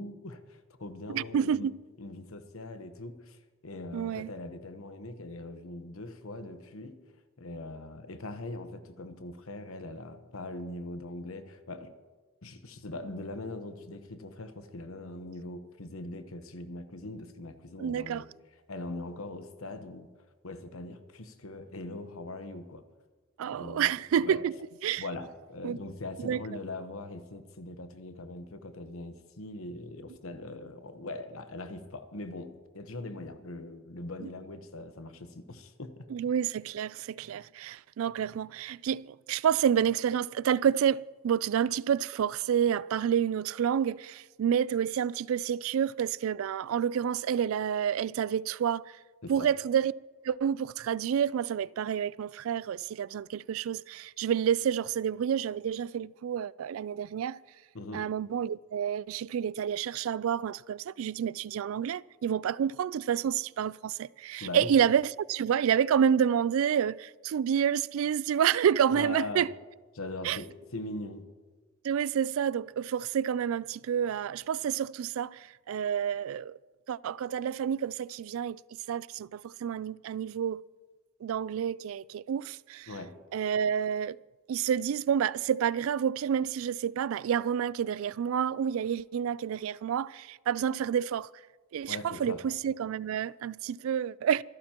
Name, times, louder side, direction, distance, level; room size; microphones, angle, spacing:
voice 1, 0.0-1.7 2.0-7.0 7.4-11.9 12.4-18.2 18.7-20.1 20.4-22.9 23.5-23.9 24.2-24.5 25.0-36.1 49.2-49.5 57.7-58.1 64.4-64.8 68.9-69.5 69.9-71.3 82.9-83.2 91.9-92.4, left 2 dB, 80° left, 1.1 m, -41 dB
voice 2, 1.1-1.7 3.9-4.3 17.8-18.2 23.4-24.5 24.8-25.0 25.6-25.8 26.2-26.4 34.2-34.3 36.1-48.9 49.3-49.9 50.2-57.4 57.9-69.5 70.2-70.4 71.8-76.5 76.9-78.6 78.9-80.6 81.2-82.9 83.3-84.2 84.5-91.3 91.7-94.4, right 8 dB, 80° right, 0.3 m, -29 dB
25.5 x 12.0 x 2.9 m
head